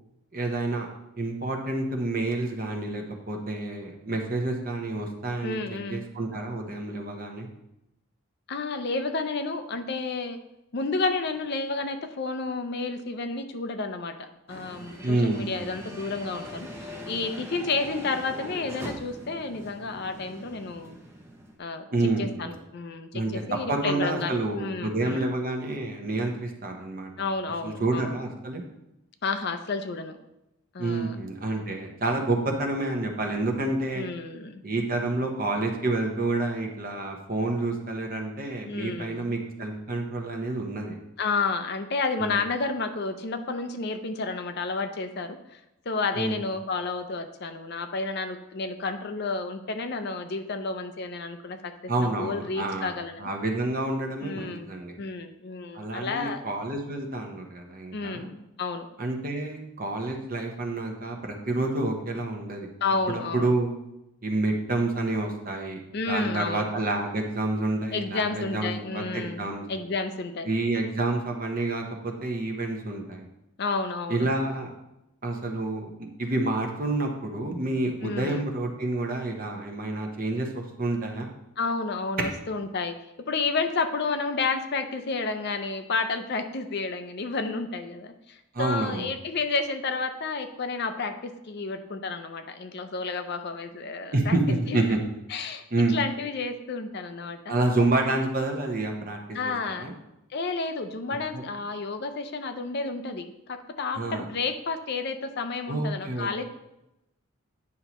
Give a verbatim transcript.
ఏదైనా important mails గాని, లేకపోతే మెసేజెస్ గాని వస్తాయని హ్మ్. చెక్ హ్మ్. జేసుకుంటారా ఉదయం లెవ్వగానే? ఆ! లేవగానే నేను అంటే ముందుగానే నేను లేవగానే అయితే ఫోను, మెయిల్స్ ఇవన్నీ చూడనన్నమాట. ఆహ్, సోషల్ హ్మ్. మీడియా ఇదంతా దూరంగా ఉంటాను. ఈ టిఫిన్ చేసిన తర్వాతనే ఏదైనా చూస్తే నిజంగా ఆ టైంలో నేను ఆహ్, చెక్ హ్మ్. చేస్తాను. హ్మ్. చెక్ అంటే చేసి రిప్లై తప్పకుండా ఇవ్వడం గాని అసలు హ్మ్. ఉదయం హ్మ్. లెవ్వగానే నియంత్రిస్తారనమాట. అవును. అసలు అవును. అవును. చూడరా అస్సలే? ఆహా! అస్సలు చూడను. ఆ! హుహు. అంటే చాలా గొప్పతనమే అని జెప్పాలి. ఎందుకంటే హ్మ్. ఈ తరంలో కాలేజ్‌కి వెళ్తూ గూడా ఇట్లా ఫోను జూస్తలేరంటే మీ పైన హ్మ్. మీకు సెల్ఫ్ కంట్రోల్ అనేది ఉన్నది. ఆ! అంటే అది మా హ్మ్. నాన్నగారు మాకు చిన్నప్పటి నుంచి నేర్పించారన్నమాట. అలవాటు చేశారు. సో, అదే నేను హుహు. ఫాలో అవుతూ వచ్చాను. నా పైన నన్ను నేను కంట్రోల్‌లో ఉంటేనే నేను జీవితంలో మంచిగా నేను అనుకున్న సక్సెస్ ఆ గోల్ అవునవును. ఆ! రీచ్ కాగలను. ఆ విధంగా ఉండడమే హ్మ్. మంచిదండి. హ్మ్. హ్మ్. అలానే అలా మీరు కాలేజ్ వెళ్తా అన్నారు గదా! ఇంకా. హ్మ్. అవును. అంటే కాలేజ్ లైఫ్ అన్నాక ప్రతిరోజు ఒకేలా ఉండది. అవును. అవును. అప్పుడప్పుడు ఈ మిడ్ టర్మ్స్ అని వస్తాయి. దాని హ్మ్. అవును. తర్వాత ల్యాబ్ ఎగ్జామ్స్ ఉంటాయి. ల్యాబ్ ఎగ్జామ్స్ ఎగ్జామ్స్ ఉంటాయి. తర్వాత హ్మ్. ఎగ్జామ్స్. ఎగ్జామ్స్ ఉంటాయి. ఈ ఎగ్జామ్స్ అవన్నీ గాకపోతే ఈవెంట్స్ ఉంటాయి. అవునవును. ఇలా అసలు ఇవి మారుతున్నప్పుడు మీ ఉదయం హ్మ్. రొటీన్ గూడా ఇలా ఏమైనా చేంజెస్ వస్తుంటాయా? అవును. అవును. వస్తూ ఉంటాయి. ఇప్పుడు ఈవెంట్స్ అప్పుడు మనం డాన్స్ ప్రాక్టీస్ చేయడం గాని, పాటలు ప్రాక్టీస్ చేయడం గాని ఇవన్నీ ఉంటాయి గదా! సో, ఈ అవునవును. టిఫిన్ చేసిన తర్వాత ఎక్కువ నేను ఆ ప్రాక్టీస్‌కి పెట్టుకుంటానన్నమాట. ఇంట్లో సోలోగా పెర్ఫార్మన్స్ ప్రాక్టీస్ చేయడం. హ్మ్. ఇట్లాంటివి చేస్తూ ఉంటానన్నమాట. అలా జుంబా డాన్స్ బదులు అది ఆ ప్రాక్టీస్ ఆ! జేస్తారా? ఏ లేదు. జుంబా డాన్స్ ఆహ్, యోగా సెషన్ అది ఉండేది ఉంటది. కాకపోతే ఆఫ్టర్ ఆ! బ్రేక్‌ఫాస్ట్ ఏదైతే సమయం ఉంటదో నా ఓకే. College okay.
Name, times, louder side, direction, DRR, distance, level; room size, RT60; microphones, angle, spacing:
voice 1, 0.3-0.9 1.2-7.5 15.0-15.7 21.9-22.5 23.1-23.4 23.7-27.1 27.6-28.6 30.8-34.1 34.6-41.0 42.2-42.3 46.1-46.4 51.9-52.9 53.2-55.0 55.7-58.3 59.0-62.7 63.1-63.7 64.2-65.8 66.1-69.6 70.5-73.3 74.1-74.7 75.2-81.3 82.2-82.3 88.5-89.1 94.1-95.0 95.7-96.0 97.5-99.9 101.3-101.4 103.9-104.3 105.7-106.3, right 2 dB, 40° right, 2 dB, 0.9 m, -28 dB
voice 2, 5.4-6.0 8.5-10.4 10.7-21.0 21.6-21.9 22.2-25.3 27.2-28.2 29.2-30.2 30.7-31.2 33.9-34.6 38.6-39.3 41.2-45.6 45.9-53.3 54.2-54.7 55.0-56.4 57.9-58.9 62.8-63.5 65.9-66.7 67.9-70.5 73.6-74.3 78.0-78.5 81.6-82.9 83.3-94.4 94.7-94.9 95.3-95.6 95.9-97.6 99.3-99.9 100.3-106.4, left 4 dB, 45° left, 8 dB, 0.5 m, -31 dB
sound 1, 14.5-21.6, equal, 10° right, 0.7 m, -42 dB
9.7 x 5.5 x 3.0 m, 0.90 s
head